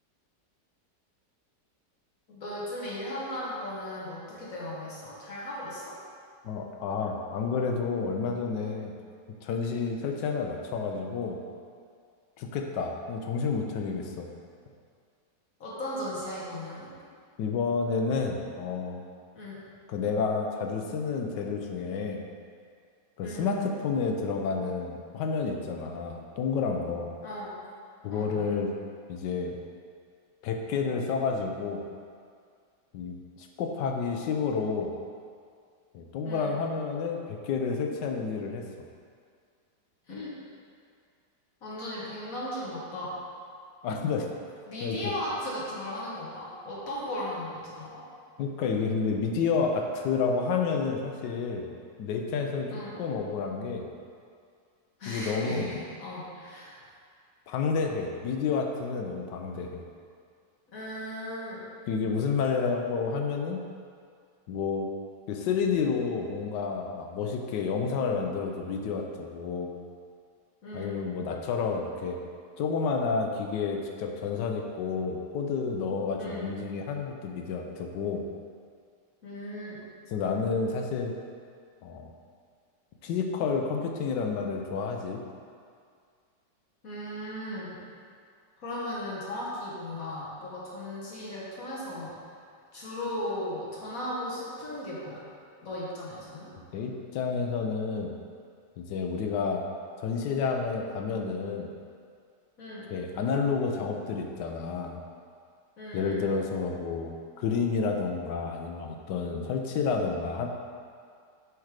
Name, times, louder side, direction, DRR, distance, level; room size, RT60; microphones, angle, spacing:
voice 1, 2.3-6.0 15.6-16.9 19.3-19.6 23.2-23.5 27.2-27.5 28.1-28.5 36.2-36.5 40.1-40.3 41.6-43.1 44.7-48.0 52.7-53.0 55.0-56.8 60.7-61.7 70.6-71.0 76.2-76.5 79.2-79.8 86.8-87.8 88.6-92.1 92.7-95.2 95.6-96.5 102.6-102.9 105.8-106.2, left 1 dB, 55° left, -6 dB, 1.7 m, -37 dB
voice 2, 6.4-8.9 9.4-11.4 12.4-14.3 17.4-19.0 19.9-22.3 23.2-27.1 28.0-28.7 29.1-29.6 30.4-31.9 32.9-35.0 35.9-38.9 43.8-44.3 44.8-45.0 48.4-51.7 52.0-53.9 55.1-55.7 57.5-59.9 61.9-63.6 64.5-64.9 65.3-69.7 70.7-72.2 72.6-78.3 80.1-81.1 81.8-82.1 83.0-85.2 96.7-98.2 98.8-99.7 100.0-101.7 102.9-105.0 105.9-110.5, left 5 dB, 80° left, 3 dB, 1.3 m, -30 dB
7.8 x 3.6 x 4.8 m, 2.2 s
omnidirectional pair, 1.9 m